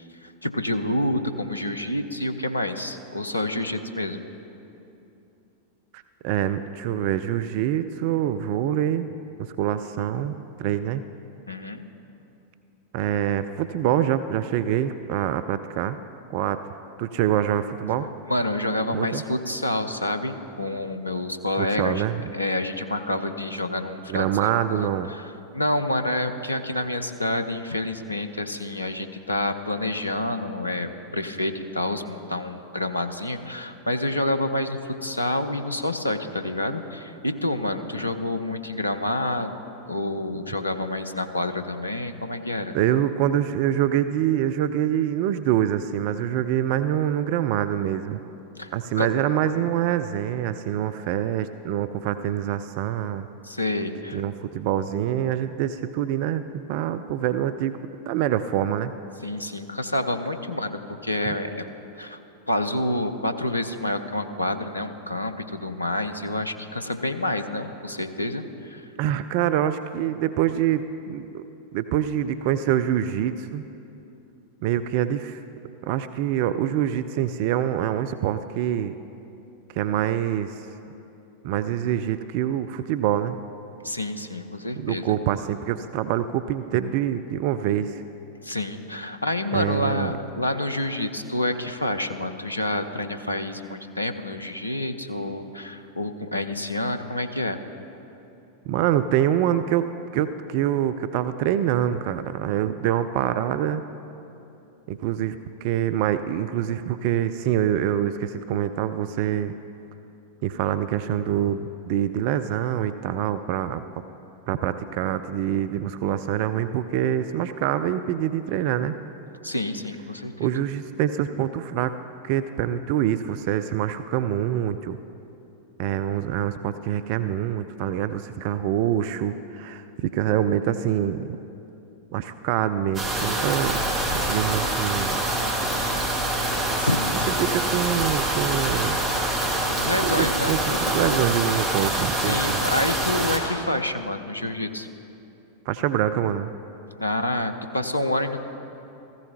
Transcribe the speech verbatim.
Tipo de luta, como jiu-jitsu e o que mais? Ou só o jiu-jitsu mesmo? É, deixa eu ver, jiu-jitsu, vôlei, musculação, três, né? Uhum. É, futebol já, já cheguei a, a praticar, quatro. Tu chegou a jogar futebol? Mano, eu jogava mais Luta? futsal, sabe? Com meus Futsal, colegas. né? É, a gente marcava de jogar no final de Gramado, semana. não. Não, mano, é porque aqui na minha cidade, infelizmente, assim, a gente tá planejando, é, o prefeito e tal, montar um gramadozinho, mas eu jogava mais no futsal e no society, tá ligado? E tu, mano, tu jogou muito em gramado ou jogava mais na quadra também? Como é que era? Eu, quando eu, eu joguei de, eu joguei nos dois, assim, mas eu joguei mais no, no gramado mesmo. Assim, mas era mais numa resenha, assim, numa festa, numa confraternização. Tinha um Sei. futebolzinho e a gente descia tudo, né? Pra, o velho antigo da melhor forma, né? Sim, sim, cansava muito, mano, porque é quase o- quatro vezes maior que uma quadra, né? Um campo e tudo mais. Eu acho que cansa bem mais, né? Com certeza. Ah, cara, eu acho que depois de, depois de, de conhecer o jiu-jitsu, meio que é difícil. Eu acho que ó, o jiu-jitsu em si é um, é um esporte que, que é mais, mais exigido que o futebol, né? Sim, sim, com Do certeza. corpo assim, porque você trabalha o corpo inteiro de, de uma vez. Sim. Aí, mano, lá, lá no jiu-jitsu, tu é que faixa, mano? Tu já treina faz muito tempo no jiu-jitsu? Ou, ou é iniciante? Como é que é? Mano, tem um ano que eu, que eu, que eu, que eu tava treinando, cara. Aí eu dei uma parada, inclusive porque, mas, inclusive porque, sim, eu, eu esqueci de comentar, você tem falado em questão do, de, de lesão e tal, pra, pra, pra praticar de, de musculação era ruim porque se machucava e impedia de treinar, né? Sim, sim, com O certeza. jiu-jitsu tem seus pontos fracos, porque tipo, é muito isso, você se machuca muito, é um, é um esporte que requer muito, tá ligado? Você fica roxo, fica realmente assim, machucado mesmo. Você fica, digamos assim, você fica com, com, com, com lesões no corpo, assim. Aí tu é que faixa, mano, no jiu-jitsu? Faixa branca, mano. Ah, tu passou um ano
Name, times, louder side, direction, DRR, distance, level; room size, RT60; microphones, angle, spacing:
voice 1, 0.2-4.2 11.5-11.8 18.3-22.0 22.3-25.3 25.5-39.5 39.9-42.8 48.6-49.1 53.4-54.2 59.2-62.2 62.5-68.8 83.8-85.1 88.4-97.6 119.4-120.5 136.8-137.4 139.6-140.5 141.0-141.2 141.5-141.9 142.3-144.9 147.0-148.4, left 1 dB, 85° left, 9 dB, 0.6 m, -28 dB
voice 2, 5.9-9.1 9.6-11.0 12.9-16.0 16.3-16.6 17.0-18.1 18.9-19.2 21.6-22.2 24.1-25.1 42.7-48.2 48.7-53.3 54.1-57.8 58.1-58.9 69.0-71.4 71.7-73.6 74.6-75.4 75.8-79.0 79.7-80.6 81.4-83.4 84.8-88.0 89.5-90.1 98.7-103.8 104.9-109.5 110.4-113.8 114.5-118.9 120.4-121.9 122.2-125.0 125.8-131.4 132.1-133.8 134.1-135.2 137.4-139.0 140.0-142.7 145.7-146.5, right 11 dB, 45° right, 12 dB, 0.3 m, -25 dB
sound 1, 132.9-143.4, right 1 dB, 25° right, 2.4 m, -25 dB
16.0 x 14.5 x 2.9 m, 2.8 s
figure-of-eight pair, 90°, 0 cm